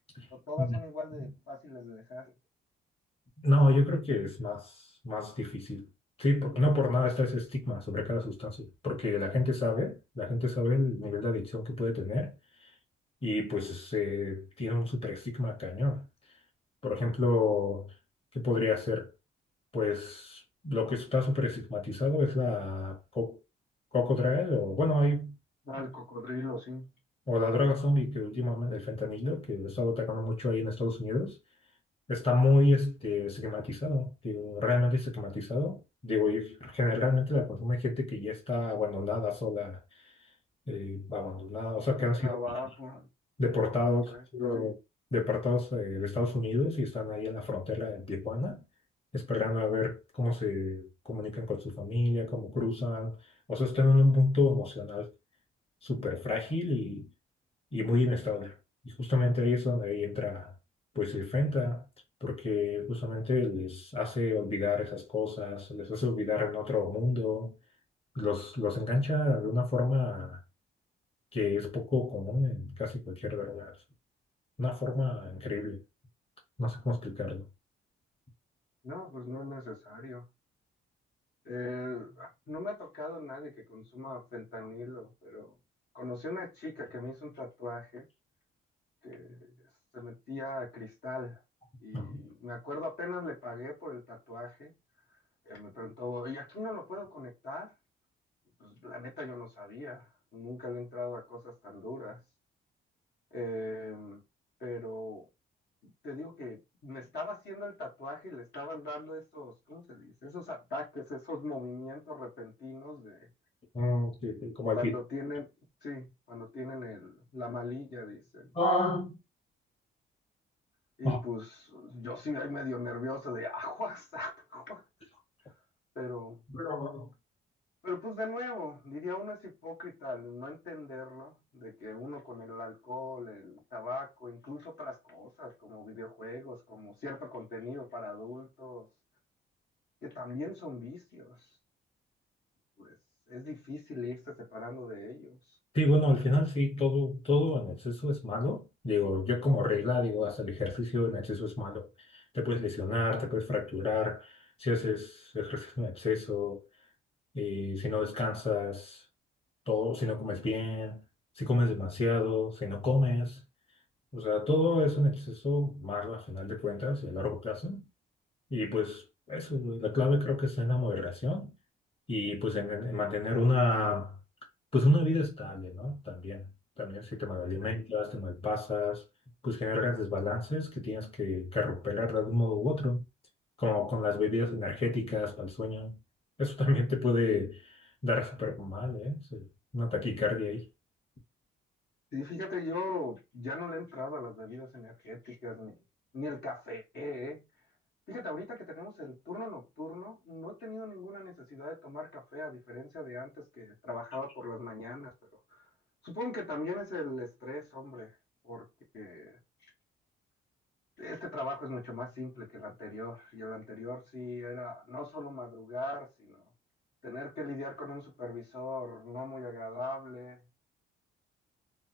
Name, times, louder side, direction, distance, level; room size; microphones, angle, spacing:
voice 1, 0.3-2.3 25.6-26.9 42.0-43.1 43.8-44.2 44.5-44.7 78.8-80.3 81.4-85.5 85.9-88.1 89.0-89.5 89.9-91.4 91.8-94.7 95.4-97.7 98.6-102.2 103.3-104.2 104.6-105.3 105.8-113.3 114.7-115.5 115.8-118.5 121.0-124.8 125.9-126.4 127.8-138.9 140.0-141.5 142.8-143.0 143.3-145.4 177.6-177.8 192.1-195.8 196.1-197.4 198.1-205.1 205.5-205.7 206.0-208.2 208.4-208.7 208.9-209.4 211.0-216.4 217.0-220.4, left 2 dB, 60° left, 1.3 m, -40 dB
voice 2, 3.4-5.9 6.2-12.3 12.6-12.7 13.2-16.0 16.8-17.9 18.3-19.1 19.7-23.4 23.9-25.4 27.3-31.4 32.1-40.1 40.7-42.4 43.4-44.7 45.1-48.6 49.1-53.2 53.5-55.1 55.8-57.1 57.7-58.5 58.8-60.5 60.9-61.9 62.2-67.6 68.1-70.4 71.3-73.8 74.6-75.8 76.6-77.4 91.9-92.2 113.7-114.9 118.5-119.2 121.0-121.2 126.5-127.1 145.7-156.7 157.3-159.0 159.7-161.0 161.4-163.4 164.1-167.9 168.5-169.0 169.3-171.5 172.1-174.1 174.7-176.5 176.8-179.0 179.4-183.0 183.6-186.0 186.4-189.5 189.7-190.7, left 2 dB, 30° left, 1.3 m, -30 dB
3.6 x 2.0 x 2.8 m
cardioid pair, 90°, 20 cm